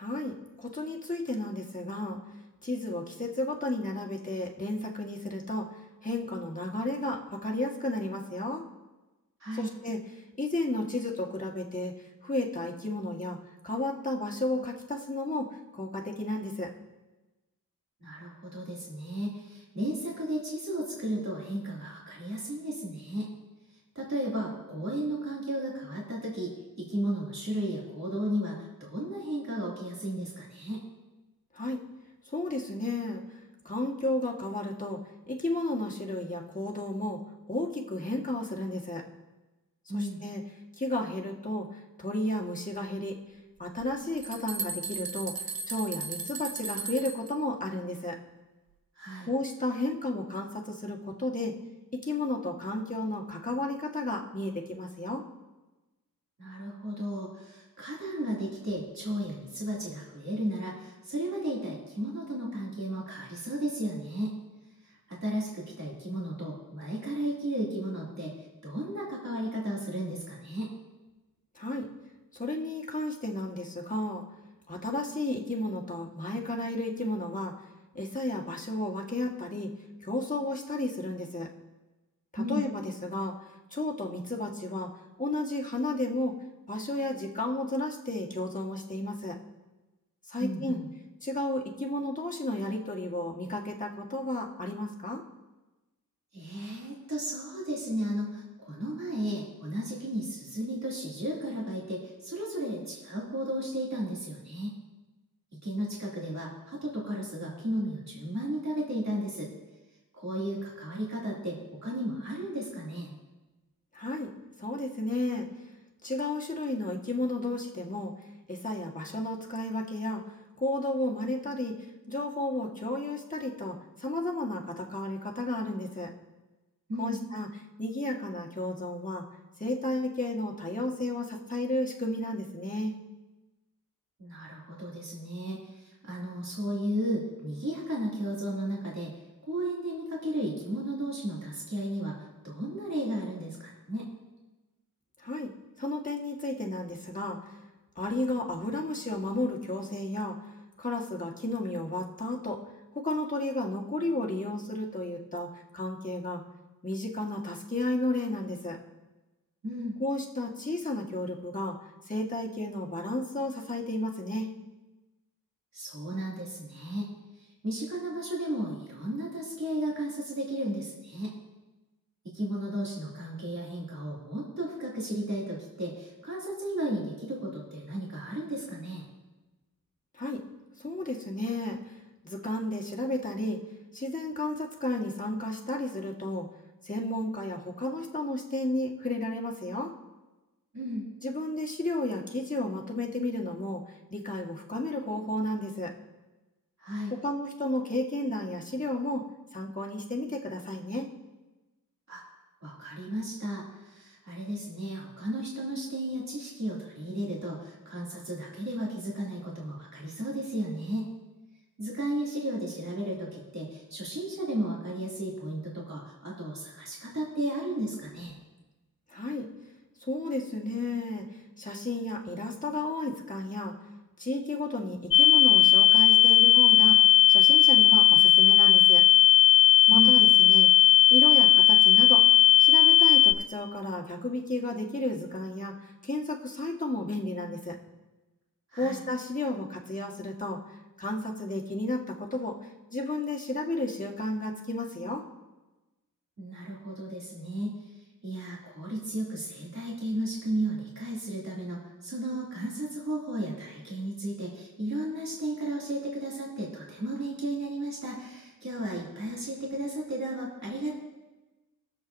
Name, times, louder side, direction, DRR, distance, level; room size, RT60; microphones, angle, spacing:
voice 1, 0.0-2.2 2.6-8.6 9.5-10.0 10.4-11.9 12.2-13.4 13.6-16.7 31.5-31.8 32.3-33.2 33.6-35.0 35.3-37.2 37.5-39.0 39.9-40.4 40.8-43.1 43.6-45.3 45.7-48.2 49.3-51.5 52.0-55.2 71.5-71.9 72.3-74.2 74.7-77.5 77.9-79.7 80.0-81.5 82.3-83.4 83.7-84.9 85.2-86.3 86.7-89.4 90.3-90.8 91.2-95.2 113.9-114.3 114.6-115.5 116.0-118.1 118.5-120.2 120.6-126.1 127.0-127.5 127.8-129.2 129.6-132.9 145.2-145.5 145.8-147.4 147.9-150.4 150.8-152.6 152.9-156.4 156.8-158.8 160.0-161.8 162.1-164.5 180.1-180.4 180.8-182.0 182.2-183.6 183.9-186.5 186.8-189.9 191.2-193.8 194.1-195.9 197.1-199.2 199.5-201.1 219.1-219.5 220.0-223.7 224.2-227.0 227.3-229.0 229.9-230.7 231.1-232.3 232.6-237.8 238.8-240.6 241.0-242.6 242.9-245.2, left 2 dB, 20° left, -1 dB, 1.4 m, -33 dB
voice 2, 9.4-9.7 18.0-23.3 23.9-30.8 39.9-40.2 49.0-49.3 56.4-64.4 64.8-70.7 82.4-82.7 90.4-90.9 96.3-104.8 105.5-109.5 110.1-113.1 126.9-127.2 134.2-139.1 139.4-144.1 159.6-160.0 165.7-167.1 167.4-171.3 172.3-179.1 190.7-191.1 196.8-197.1 202.1-202.2 202.6-211.1 211.8-218.3 229.9-230.2 238.7-239.0 246.4-247.8 248.2-260.9, right 1 dB, 50° right, -5 dB, 2.5 m, -34 dB
sound 1, 43.8-43.9 44.2-47.3, right 4 dB, 85° right, 0.8 m, -36 dB
sound 2, 225.1-233.3, left 14 dB, 65° left, 0.5 m, -17 dB
22.5 x 7.4 x 2.6 m, 1.1 s
wide cardioid pair, 80°, 35 cm